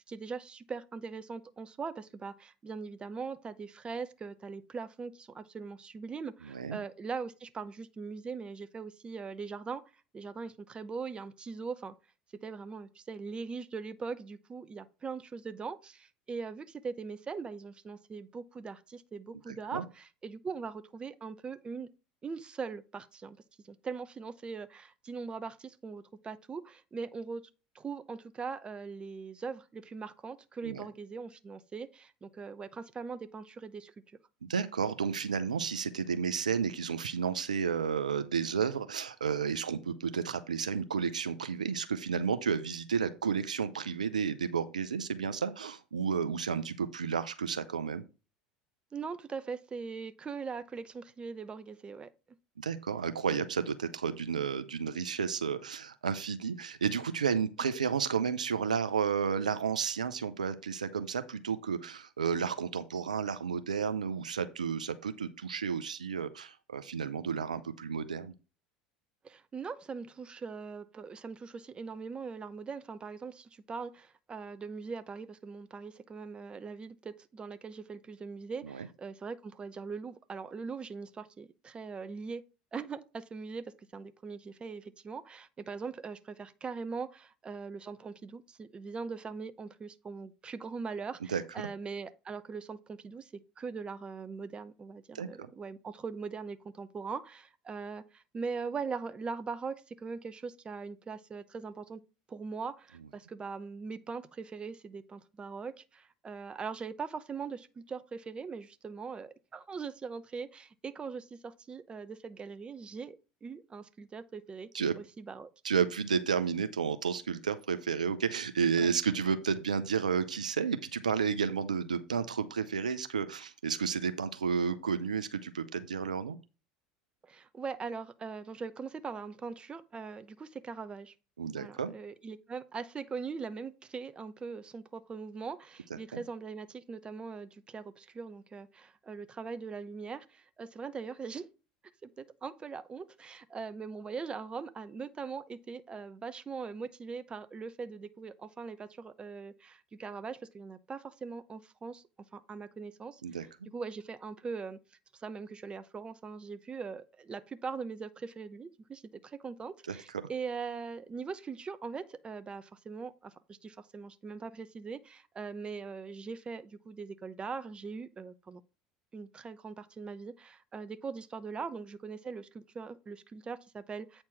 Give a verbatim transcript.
Ce qui est déjà super intéressante en soi parce que, bah, bien évidemment, tu as des fresques, heu, tu as les plafonds qui sont absolument sublimes. Ouais. Heu, là aussi, je parle juste du musée, mais j'ai fait aussi, heu, les jardins. Les jardins, ils sont très beaux, il y a un petit zoo, enfin, c'était vraiment, heu, tu sais, les riches de l'époque, du coup, il y a plein de choses dedans et heu, vu que c'était des mécènes, bah, ils ont financé beaucoup d'artistes et beaucoup d'art D'accord. et du coup, on va retrouver un peu une une seule partie, hein, parce qu'ils ont tellement financé, heu, d'innombrables artistes qu'on retrouve pas tout, mais on retrouve en tout cas, heu, les œuvres les plus marquantes que les Ouais. Borghese ont financées. Donc heu, ouais, principalement des peintures et des sculptures. D'accord, donc finalement, si c'était des mécènes et qu'ils ont financé, heu, des œuvres, heu, est-ce qu'on peut peut-être appeler ça une collection privée? Est-ce que finalement tu as visité la collection privée des des Borghese, c'est bien ça? Ou, heu, ou c'est un petit peu plus large que ça quand même? Non, tout à fait, c'est que la collection privée des Borghese, ouais. D'accord, incroyable, ça doit être d'une, heu, d'une richesse, heu, infinie et du coup, tu as une préférence quand même sur l'art, heu, l'art ancien, si on peut appeler ça comme ça, plutôt que, heu, l'art contemporain, l'art moderne, ou ça te ça peut te toucher aussi, heu heu, finalement de l'art un peu plus moderne? Non, ça me touche, heu, pe ça me touche aussi énormément, heu, l'art moderne. Enfin, par exemple, si tu parles, heu, de musées à Paris, parce que bon, Paris, c'est quand même, heu, la ville peut-être dans laquelle j'ai fait le plus de musées, Ouais, heu, c'est vrai qu'on pourrait dire le Louvre. Alors le Louvre, j'ai une histoire qui est très, heu, liée à ce musée parce que c'est un des premiers que j'ai fait effectivement. Mais par exemple, heu, je préfère carrément, heu, le centre Pompidou qui vient de fermer en plus pour mon plus grand malheur. d'accord, Heu, mais alors que le centre Pompidou, c'est que de l'art, heu, moderne, on va dire, heu, d'accord. ouais, entre le moderne et le contemporain. Heu, mais heu, ouais, l'art l'art baroque, c'est quand même quelque chose qui a une place, heu, très importante pour moi parce Ouais, que, bah, mes peintres préférés, c'est des peintres baroques. Heu, alors j'avais pas forcément de sculpteur préféré, mais justement, heu, quand je suis rentrée et quand je suis sortie, heu, de cette galerie, j'ai eu un sculpteur préféré qui tu est as aussi baroque. tu as pu déterminer ton ton sculpteur préféré, OK, et Ouais. est-ce que tu veux peut-être bien dire, heu, qui c'est? Et puis tu parlais également de de peintres préférés. Est-ce que est-ce que c'est des peintres, heu, connus? Est-ce que tu peux peut-être dire leur nom? Ouais, alors, heu, donc je vais commencer par la peinture, heu, du coup, c'est Caravage. Voilà, D'accord, heu, il est quand même assez connu, il a même créé un peu son propre mouvement. Il est d'accord. très emblématique, notamment, heu, du clair-obscur, donc heu heu, le travail de la lumière. Heu, c'est vrai d'ailleurs, j'ai c'est peut-être un peu la honte, heu, mais mon voyage à Rome a notamment été, heu, vachement, heu, motivé par le fait de découvrir enfin les peintures, heu, du Caravage parce qu'il y en a pas forcément en France, enfin à ma connaissance. D'accord. Du coup, ouais, j'ai fait un peu, hem c'est pour ça même que je suis allée à Florence, hein. J'ai vu, heu, la plupart de mes œuvres préférées de lui, du coup, j'étais très contente D'accord. et heu, niveau sculpture, en fait, heu, bah, forcément enfin, je dis forcément, je t'ai même pas précisé, heu, mais heu, j'ai fait, du coup, des écoles d'art. J'ai eu, heu, pendant une très grande partie de ma vie, heu, des cours d'histoire de l'art, donc je connaissais le sculpteur le sculpteur qui s'appelle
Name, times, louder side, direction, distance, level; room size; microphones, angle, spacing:
voice 1, 0.1-9.8 10.1-11.9 12.4-21.9 22.2-27.5 27.7-33.9 48.9-52.1 69.2-82.4 82.7-93.3 93.6-102.0 102.3-114.7 115.0-115.5 118.8-118.9 127.2-131.1 131.6-141.5 142.0-152.0 152.3-153.2 153.7-154.8 155.1-168.6 169.1-174.2, right 5 dB, 25° right, 0.8 m, -41 dB
voice 2, 6.4-6.8 19.5-19.8 30.6-30.9 34.4-48.0 52.6-68.3 78.6-78.9 91.3-91.4 95.1-95.3 114.7-114.9 115.6-126.4 131.4-131.9 136.1-136.2 153.2-153.5 159.9-160.2, right 6 dB, 90° right, 0.6 m, -32 dB
8.6 x 4.4 x 4.6 m
hypercardioid pair, 75°, 4 cm